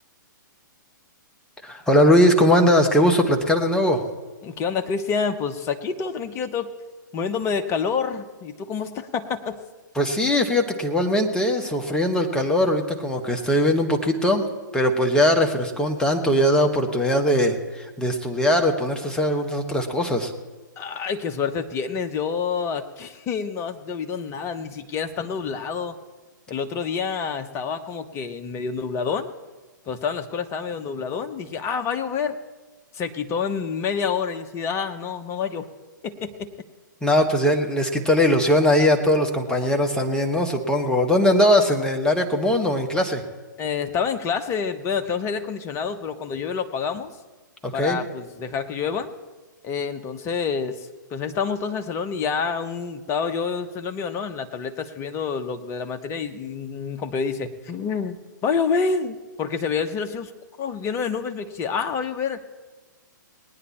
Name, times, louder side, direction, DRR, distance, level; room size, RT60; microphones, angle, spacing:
voice 1, 1.6-4.0 9.9-14.5 14.7-20.3 37.0-43.2 47.6-48.0, left 1 dB, 5° left, 3 dB, 1.4 m, -20 dB
voice 2, 4.4-6.7 7.1-9.6 20.8-26.0 26.5-29.3 29.9-32.4 32.9-35.7 36.0-36.5 43.6-47.1 47.7-49.1 49.6-58.2 58.4-60.3 60.6-62.4, left 6 dB, 25° left, 8 dB, 1.0 m, -28 dB
19.5 x 9.7 x 4.2 m, 1.3 s
hypercardioid pair, 125°, 11 cm